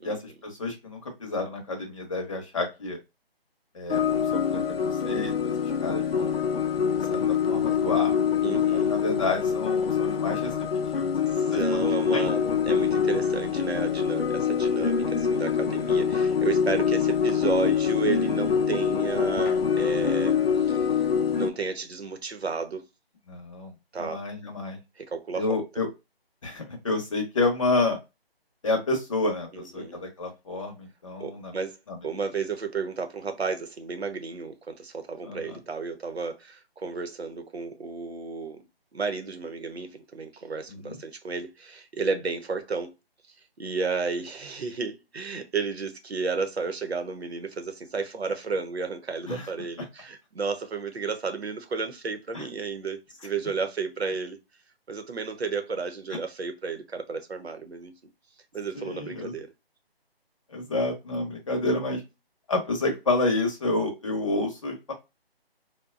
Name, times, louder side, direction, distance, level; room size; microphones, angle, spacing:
voice 1, 0.0-3.0 3.7-6.4 7.1-7.2 7.5-8.1 8.7-10.6 10.9-12.3 23.3-24.8 25.3-25.9 26.4-28.0 28.6-31.5 31.9-32.0 35.2-35.6 40.7-41.0 49.3-49.5 52.3-52.5 58.7-59.3 60.5-62.0 62.5-64.9, left 2 dB, 30° left, 0.8 m, -30 dB
sound 1, 3.9-21.5, left 7 dB, 70° left, 0.5 m, -25 dB
voice 2, 8.4-9.0 11.3-20.9 21.4-22.8 23.9-24.2 25.0-25.6 29.5-30.0 31.2-31.8 32.0-38.7 38.9-42.9 43.6-54.4 54.9-57.9 58.5-59.5, right 5 dB, 85° right, 0.9 m, -32 dB
4.1 x 2.2 x 2.3 m
figure-of-eight pair, 160°, 31 cm